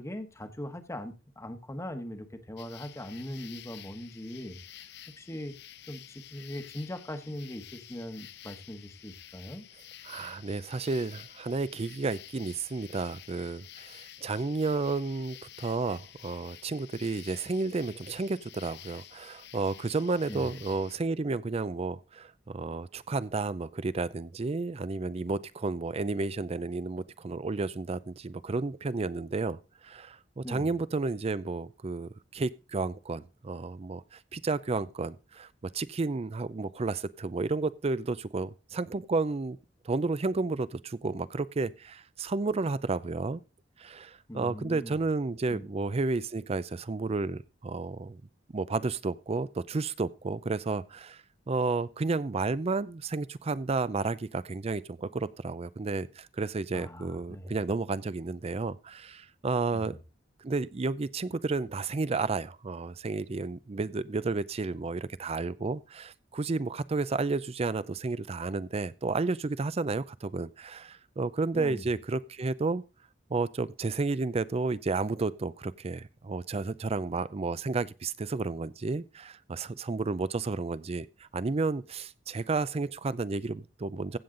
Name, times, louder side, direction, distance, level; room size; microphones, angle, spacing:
voice 1, 0.0-4.6 5.2-5.5 5.9-9.6 20.3-20.6 30.4-30.7 44.3-45.0 45.5-45.7 56.7-57.6 59.7-59.9 71.5-71.8, left 1 dB, 15° left, 1.1 m, -40 dB
sound 1, 2.6-21.0, left 12 dB, 60° left, 0.6 m, -50 dB
voice 2, 10.0-29.6 29.8-35.5 35.7-39.6 39.8-43.4 43.8-48.2 48.5-60.0 60.4-72.8 73.3-84.2, right 3 dB, 30° right, 0.5 m, -32 dB
15.5 x 7.2 x 3.8 m
head